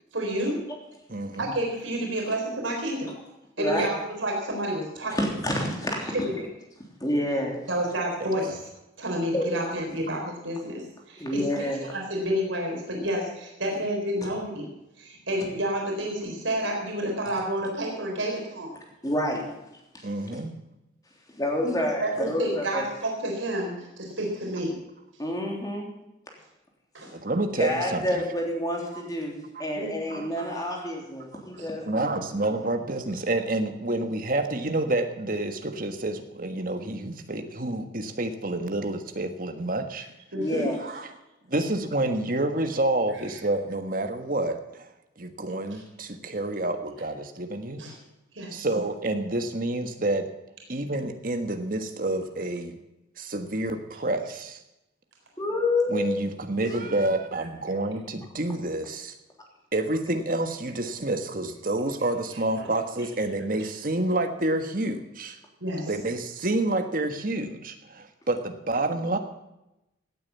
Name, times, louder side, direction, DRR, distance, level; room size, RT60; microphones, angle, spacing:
voice 1, 0.1-0.7 1.4-3.1 3.6-5.2 6.2-6.4 7.7-8.7 9.0-14.7 15.0-18.7 21.6-24.8 26.9-27.1 29.7-30.2 31.6-31.7 40.3-40.7 47.8-48.0 48.3-48.6 62.5-62.7 65.6-65.9, right 1 dB, 85° right, 0 dB, 4.2 m, -30 dB
voice 2, 1.1-1.5 3.7-3.9 8.2-8.3 10.1-10.2 20.0-20.5 27.0-28.2 28.9-29.0 29.5-29.6 30.1-30.7 31.9-40.0 40.8-41.1 41.5-44.9 45.2-47.8 48.5-50.3 50.7-52.8 53.2-54.6 55.9-59.1 59.7-65.4 65.9-69.2, right 2 dB, 45° right, 7 dB, 1.5 m, -28 dB
voice 3, 5.1-6.1 7.0-7.6 9.3-9.4 11.2-11.8 19.0-19.4 19.9-20.1 21.3-22.9 25.2-25.9 27.6-32.3 40.4-40.8 55.4-56.1, left 1 dB, 20° left, 0 dB, 3.3 m, -28 dB
17.0 x 9.0 x 7.0 m, 0.92 s
head